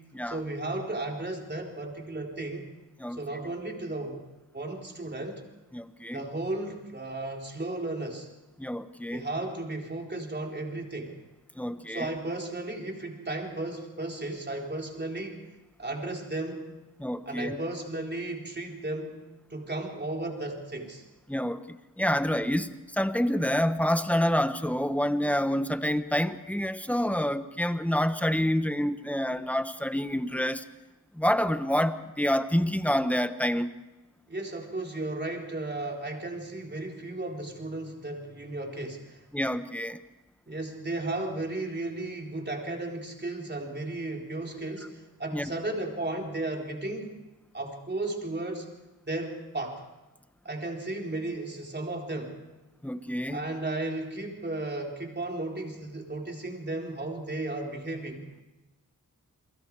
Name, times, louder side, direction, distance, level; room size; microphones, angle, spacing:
voice 1, 0.3-2.7 3.2-4.2 4.5-5.4 6.1-8.3 9.1-11.1 11.9-15.4 15.8-16.7 17.3-19.1 19.5-21.0 34.3-39.2 40.5-47.1 47.5-48.7 49.1-49.8 50.4-52.4 53.3-58.2, right 2 dB, 30° right, 4.1 m, -34 dB
voice 2, 3.0-3.4 5.7-6.2 8.6-9.3 11.5-12.1 17.0-17.6 21.3-30.6 31.1-33.7 39.3-40.0 45.3-45.5 52.8-53.5, equal, 5° left, 1.1 m, -28 dB
29.5 x 23.5 x 4.8 m
wide cardioid pair, 90°, 33 cm